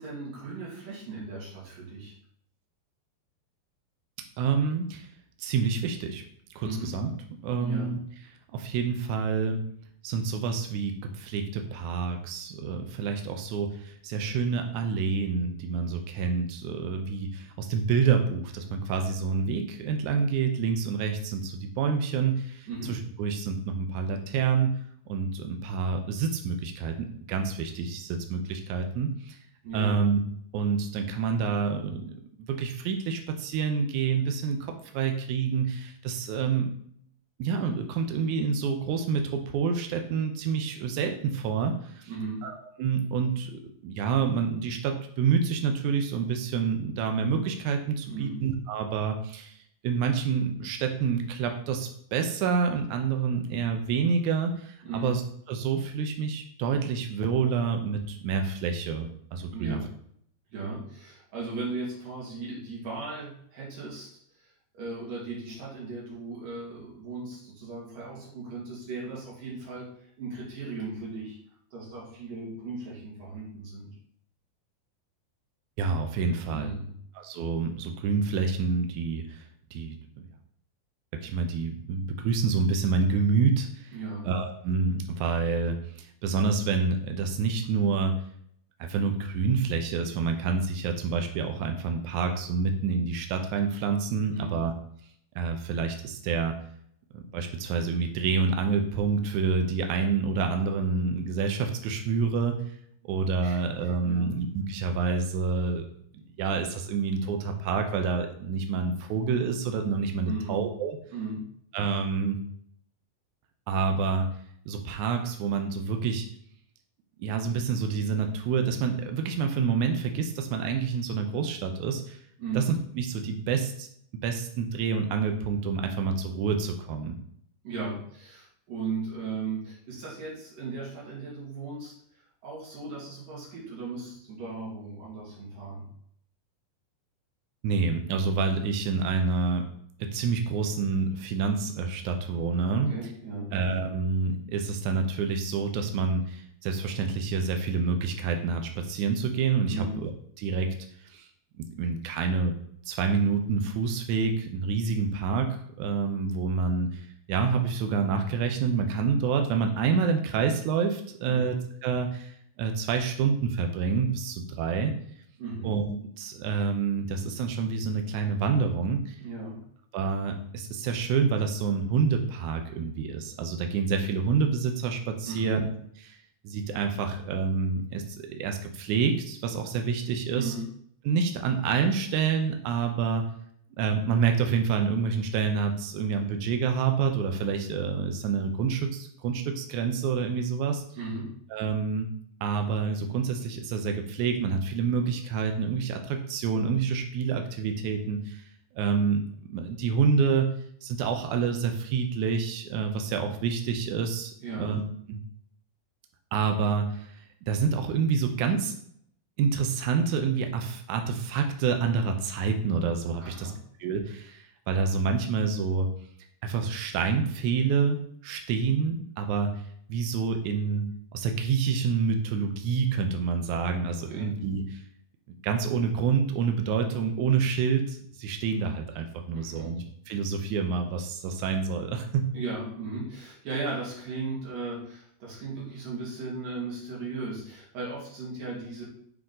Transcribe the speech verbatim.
Denn grüne Flächen in der Stadt für dich? Ähm, ziemlich wichtig, kurz Mhm. gesagt. Ja. Ähm, auf jeden Fall sind so was wie gepflegte Parks, äh, vielleicht auch so sehr schöne Alleen, die man so kennt, äh, wie aus dem Bilderbuch, dass man quasi so 'n Weg entlang geht. Links und rechts sind so die Bäumchen, Mhm. zwischendurch sind noch 'n paar Laternen und 'n paar Sitzmöglichkeiten. Ganz wichtig, Sitzmöglichkeiten. Ja. Ähm, und dann kann man da, äh, wirklich friedlich spazieren gehen, bisschen den Kopf frei kriegen. Das, ähm, ja, kommt irgendwie in so großen Metropolstädten ziemlich selten vor. Mhm. Ähm, und ja, man die Stadt bemüht sich natürlich so 'n bisschen, da mehr Möglichkeiten zu Mhm. bieten, aber in manchen Städten klappt das besser, in anderen eher weniger. Aber Mhm. so oder so fühle ich mich deutlich wohler mit mehr Fläche, also grüner F Ja, ja. Also, wenn du jetzt quasi die Wahl hättest, äh, oder dir die Stadt, in der du, äh, wohnst, sozusagen frei aussuchen könntest, wäre das auf jeden Fall 'n Kriterium für dich, dass da viele Grünflächen vorhanden sind? Ja, auf jeden Fall. Mhm. Also, so Grünflächen, die die, ja, sage ich mal, die begrüßen so 'n bisschen mein Gemüt, Ja. ähm, weil besonders wenn das nicht nur einfach nur Grünfläche ist, weil man kann sich ja zum Beispiel auch einfach 'n Park so mitten in die Stadt reinpflanzen, Mhm. aber, äh, vielleicht ist der, äh, beispielsweise irgendwie Dreh und Angelpunkt für die einen oder anderen Gesellschaftsgeschwüre oder, Ja. ähm, möglicherweise, ja, ist das irgendwie 'n toter Park, weil da nicht mal 'n Vogel ist oder noch nicht mal 'ne Mhm. Taube. Mhm. Ähm aber so Parks, wo man so wirklich ja, so 'n bisschen so diese Natur dass man, äh, wirklich mal für 'n Moment vergisst, dass man eigentlich in so 'ner Großstadt ist. Das sind Mhm. für mich so die best besten Dreh und Angelpunkte, um einfach mal zur Ruhe zu kommen. Ja. Und, ähm, ist das jetzt in der Stadt, in der du wohnst, auch so, dass es so was gibt oder müsstest du da woanders hinfahren? Ne, also, weil ich in einer, äh, ziemlich großen Finanz äh, Stadt wohne, Okay, ja. ähm, ist es dann natürlich so, dass man selbstverständlich hier sehr viele Möglichkeiten hat, spazieren zu gehen. Und ich habe, äh, Mhm. direkt in keine zwei Minuten Fußweg 'n riesigen Park, ähm, wo man ja, habe ich sogar nachgerechnet, man kann dort, wenn man einmal im Kreis läuft, äh, Mhm. circa, äh, zwei Stunden verbringen bis zu drei. Mhm. Und, ähm, das ist dann schon wie so 'ne kleine Wanderung. Ja. Aber es ist sehr schön, weil das so 'n Hundepark irgendwie ist. Also, da gehen sehr viele Hundebesitzer spazieren. Mhm. Sieht einfach, ähm ist er ist gepflegt, was auch sehr wichtig ist. Mhm. Nicht an allen Stellen, aber, ähm, man merkt auf jeden Fall, an irgendwelchen Stellen hat's irgendwie am Budget gehapert oder vielleicht, äh, ist da 'ne Grundstücks Grundstücksgrenze oder irgendwie so was. Mhm. Ähm, aber so grundsätzlich ist er sehr gepflegt. Man hat viele Möglichkeiten, irgendwelche Attraktionen, irgendwelche Spielaktivitäten. Ähm, die Hunde sind auch alle sehr friedlich, äh, was ja auch wichtig ist. Ähm, Ja. aber da sind auch irgendwie so ganz interessante irgendwie Aff Artefakte anderer Zeiten oder so, habe ich das Aha. Gefühl, weil da so manchmal so einfach so Steinpfähle stehen, aber wie so in aus der griechischen Mythologie, könnte man sagen. Also, Okay. irgendwie ganz ohne Grund, ohne Bedeutung, ohne Schild. Sie stehen da halt einfach nur so und Mhm. ich philosophiere immer, was das sein soll. Ja, mhm. Ja, ja, das klingt, äh das klingt wirklich so 'n bisschen, äh, mysteriös, weil oft sind ja diese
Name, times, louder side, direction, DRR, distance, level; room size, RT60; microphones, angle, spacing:
voice 1, 0.0-2.1 6.6-7.0 7.6-7.9 22.7-23.0 29.6-30.0 42.1-42.5 48.1-48.4 54.8-55.1 59.5-59.9 60.5-64.1 64.7-69.9 70.2-71.4 71.7-73.9 76.5-76.9 83.9-84.3 94.3-94.6 103.4-103.6 104.0-104.3 110.3-110.6 111.1-111.5 122.4-122.6 127.6-131.9 132.4-135.9 142.8-143.5 149.7-150.0 161.3-161.5 165.4-165.7 169.2-169.6 175.2-175.7 180.3-180.6 191.0-191.4 204.4-204.8 213.2-213.6 224.1-224.3 229.3-229.7 232.3-238.8, right 3 dB, 65° right, -5 dB, 3.5 m, -36 dB
voice 2, 4.4-5.1 5.4-6.2 6.5-7.1 7.4-8.0 8.5-9.6 10.0-29.4 29.7-30.2 30.5-32.2 32.5-36.7 37.4-42.1 42.4-49.5 49.8-55.2 55.5-59.8 75.8-76.7 77.2-79.4 79.7-80.3 81.1-84.0 84.2-88.1 88.8-94.7 95.3-96.5 97.1-102.6 103.0-105.8 106.1-111.0 111.7-112.4 113.7-114.3 114.7-116.2 117.2-122.2 122.5-123.9 124.2-127.2 137.6-139.6 140.0-142.9 143.5-150.1 150.4-150.7 151.1-151.3 151.6-152.5 152.9-164.9 165.6-165.8 166.2-169.1 169.9-175.6 176.1-176.2 176.4-180.5 181.0-183.2 183.8-190.8 191.5-192.1 192.4-198.4 198.7-199.2 199.5-200.5 200.8-204.3 204.6-204.8 205.1-205.2 206.3-208.7 209.4-213.5 213.8-215.9 216.4-219.6 219.9-224.8 225.4-232.3, right 5 dB, 85° right, 4 dB, 1.7 m, -28 dB
7.2 x 3.7 x 3.9 m, 0.66 s
omnidirectional pair, 4.4 m